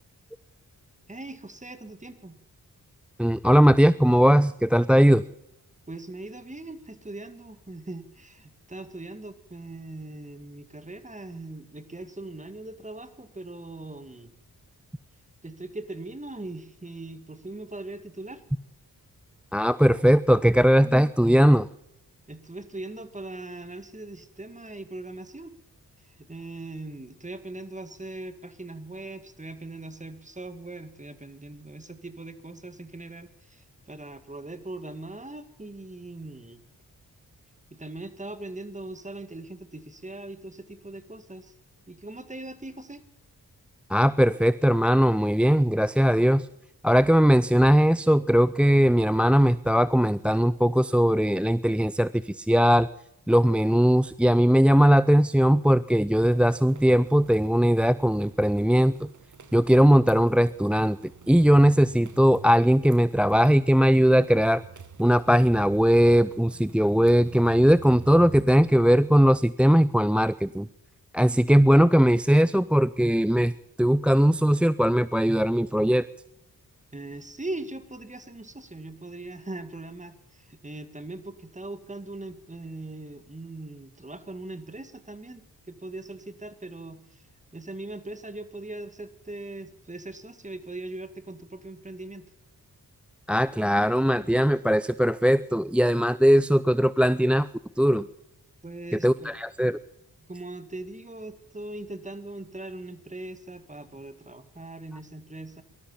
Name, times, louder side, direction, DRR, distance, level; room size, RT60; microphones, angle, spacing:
voice 1, 1.1-2.4 5.9-14.3 15.4-18.4 22.3-25.5 26.0-36.6 37.7-41.5 41.9-43.0 76.9-87.3 87.5-92.3 98.6-99.3 100.3-105.6, right 2 dB, 20° right, 11 dB, 2.0 m, -40 dB
voice 2, 3.2-5.2 19.5-21.7 43.9-46.5 46.8-52.9 53.3-59.1 59.5-61.0 61.3-64.6 65.0-70.7 71.1-73.5 73.8-76.0 93.3-97.5 97.8-98.1 99.0-99.8, equal, 5° right, 17 dB, 0.5 m, -20 dB
sound 1, 56.3-68.4, right 6 dB, 50° right, 1.3 m, -47 dB
19.0 x 13.0 x 5.7 m, 0.84 s
cardioid pair, 50°, 38 cm